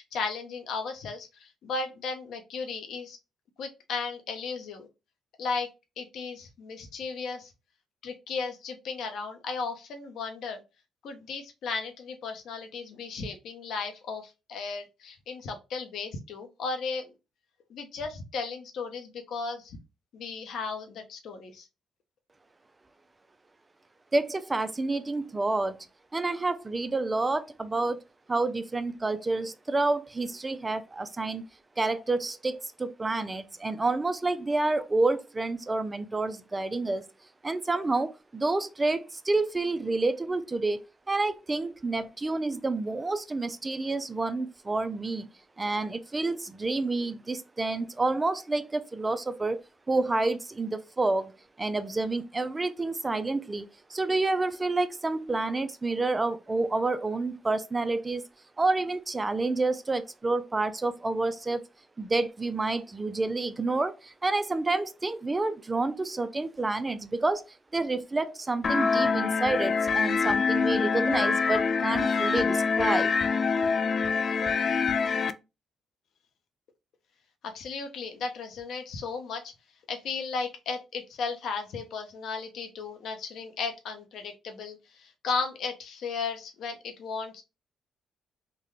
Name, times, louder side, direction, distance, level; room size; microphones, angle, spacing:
voice 1, 0.0-3.2 3.6-4.9 5.4-5.7 6.0-7.5 8.0-10.6 11.0-17.1 17.7-19.8 20.1-21.7 77.4-79.5 79.9-87.4, left 4 dB, 75° left, 0.9 m, -35 dB
voice 2, 24.1-25.8 26.1-28.0 28.3-31.4 31.8-37.0 37.4-45.3 45.6-49.6 49.9-51.3 51.6-58.2 58.6-61.6 62.0-67.5 67.7-73.1, right 2 dB, 20° right, 0.4 m, -29 dB
sound 1, 68.6-75.3, left 5 dB, 45° left, 0.3 m, -25 dB
3.7 x 2.2 x 3.2 m
cardioid pair, 90°, 0 cm